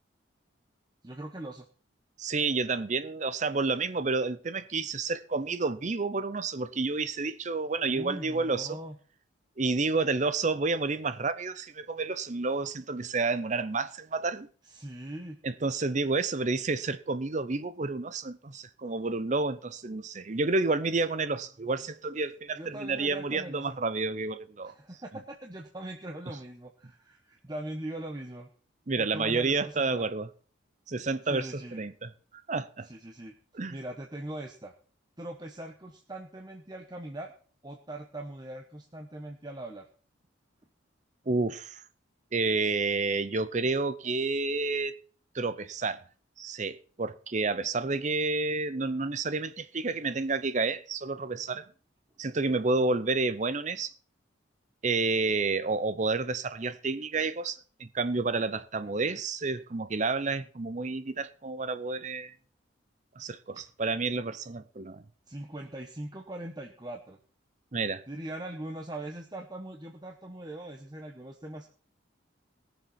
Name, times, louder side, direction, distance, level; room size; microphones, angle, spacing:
voice 1, 1.0-1.7 7.9-9.0 14.6-15.4 22.6-23.8 24.6-28.5 29.0-30.1 31.2-31.8 32.8-33.3 33.7-34.7 35.2-37.3 37.6-39.9 58.8-59.2 65.3-67.2 68.1-71.7, right 1 dB, 20° right, 1.1 m, -41 dB
voice 2, 2.2-8.8 9.6-14.5 15.4-24.7 28.9-30.3 30.9-32.1 32.5-32.9 33.5-33.8 41.3-41.8 42.3-44.9 45.3-46.0 46.4-51.7 52.2-53.9 54.8-62.3 63.2-65.0 67.7-68.0, right 3 dB, 35° right, 0.6 m, -30 dB
18.5 x 7.1 x 5.8 m
head